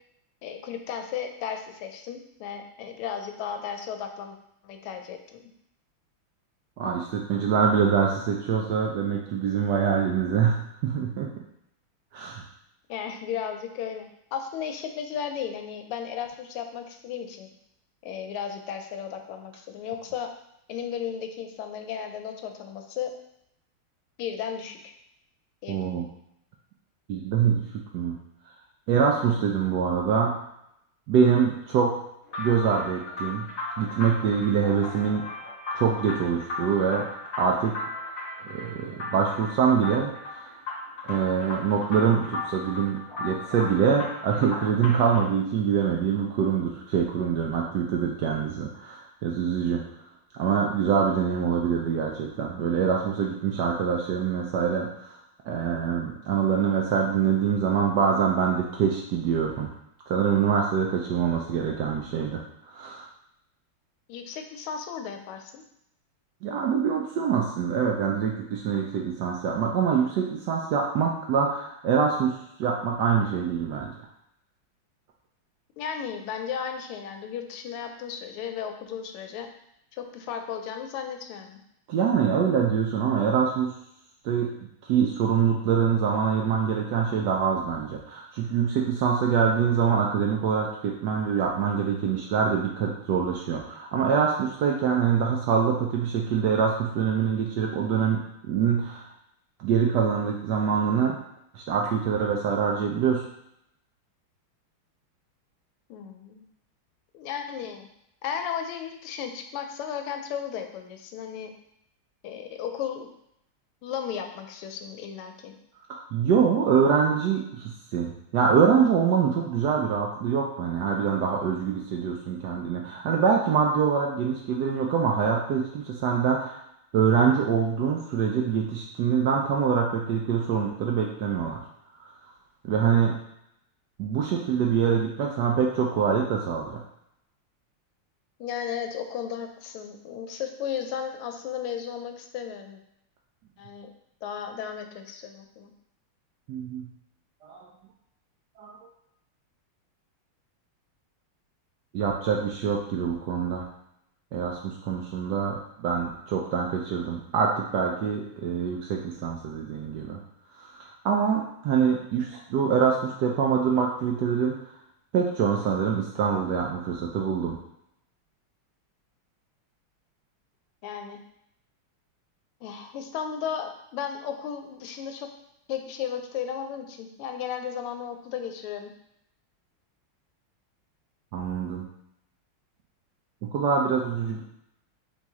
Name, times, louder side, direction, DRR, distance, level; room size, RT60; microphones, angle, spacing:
voice 1, 0.4-4.4 4.6-5.4 12.9-17.5 18.0-20.3 20.7-23.1 24.2-24.9 25.6-26.0 64.1-65.6 75.8-79.5 79.9-81.6 105.9-106.4 107.1-107.9 108.2-111.5 112.2-113.1 113.8-115.5 138.4-142.8 143.6-143.9 144.2-145.7 170.8-171.2 172.6-175.3 175.7-178.9, left 8 dB, 90° left, 5 dB, 1.5 m, -34 dB
voice 2, 6.8-11.3 12.1-12.4 25.7-26.1 27.1-28.2 28.9-30.4 31.1-32.0 32.4-33.5 33.8-35.2 35.7-37.1 37.4-37.8 38.4-40.5 41.0-49.8 50.3-55.2 55.5-59.7 60.1-62.4 62.7-63.1 66.4-73.9 81.9-83.7 84.2-84.5 84.9-99.1 99.6-101.2 101.5-103.3 115.9-126.6 126.9-131.6 132.6-133.2 134.0-136.8 146.5-146.9 147.4-147.7 148.6-148.8 151.9-153.6 154.3-160.2 160.6-164.6 165.1-167.6 181.3-181.9 183.4-184.4, right 7 dB, 85° right, -1 dB, 0.9 m, -25 dB
sound 1, 32.3-45.2, left 2 dB, 40° left, 1.7 m, -36 dB
4.2 x 3.1 x 3.5 m, 0.77 s
omnidirectional pair, 2.4 m